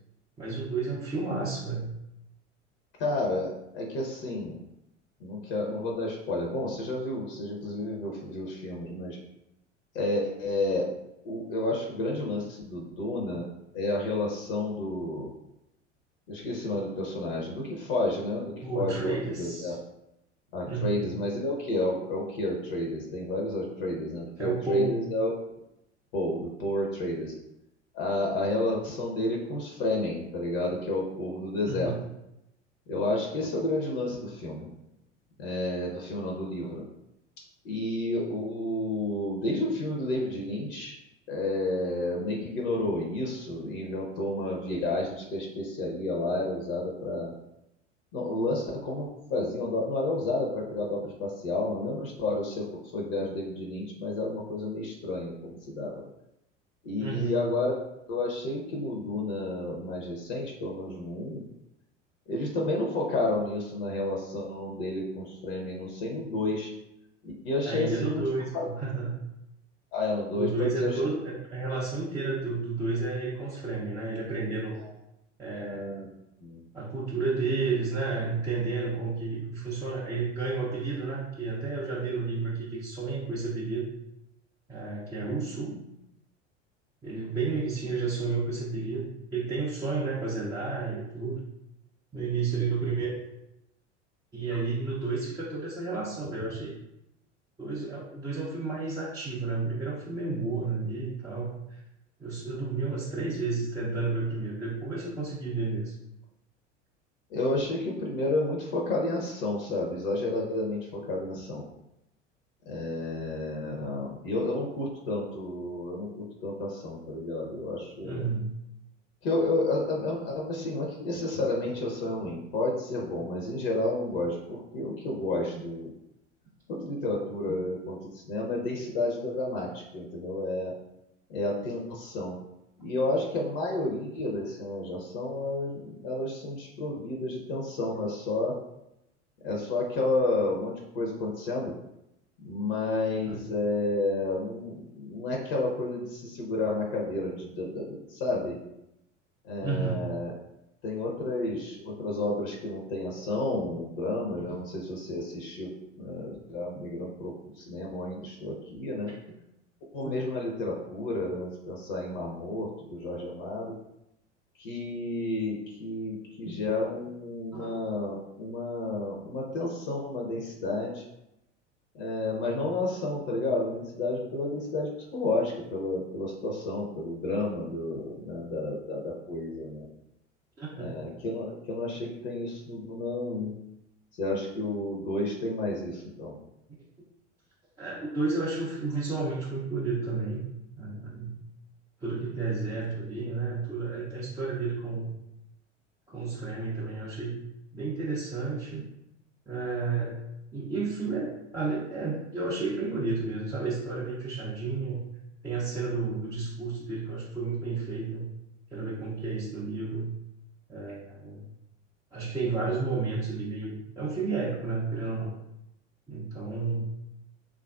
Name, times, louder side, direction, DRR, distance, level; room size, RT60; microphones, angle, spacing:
voice 1, 0.4-1.9 18.6-19.8 20.6-21.0 24.4-25.0 31.7-32.0 57.0-57.4 67.7-69.2 70.3-74.8 75.4-76.0 76.7-83.9 84.7-85.8 87.0-91.4 92.1-93.2 94.3-96.7 97.6-101.8 102.2-105.9 113.4-113.9 118.0-118.5 121.6-121.7 137.9-138.0 143.3-143.4 149.6-150.0 154.5-154.6 166.5-166.6 167.5-167.8 180.6-180.9 187.8-190.4 190.8-191.4 192.0-195.1 196.1-197.3 197.7-198.8 199.5-200.2 200.5-205.0 205.4-208.3 208.7-210.1 210.7-211.5 212.1-215.3 216.1-216.8, right 4 dB, 10° right, -7 dB, 0.4 m, -31 dB
voice 2, 3.0-4.6 5.2-9.2 9.9-10.9 11.2-13.5 13.7-15.3 16.3-19.7 20.5-25.3 26.1-27.3 27.9-32.0 32.9-34.7 35.4-36.8 37.6-40.9 41.3-47.3 48.1-52.6 52.9-56.0 56.8-57.8 58.1-61.4 62.3-66.7 67.2-68.2 68.5-68.7 69.9-71.0 74.8-74.9 75.6-76.1 76.4-76.6 85.2-85.4 107.3-111.6 112.7-118.3 119.2-125.9 126.7-130.7 131.3-132.4 132.8-138.6 139.4-141.7 142.4-148.6 149.4-150.3 150.8-155.7 156.0-159.1 159.9-163.7 164.6-171.0 171.9-179.9 180.8-183.5 184.2-186.4, left 2 dB, 50° left, -1 dB, 0.7 m, -31 dB
3.3 x 2.5 x 2.3 m, 0.85 s
figure-of-eight pair, 80°, 36 cm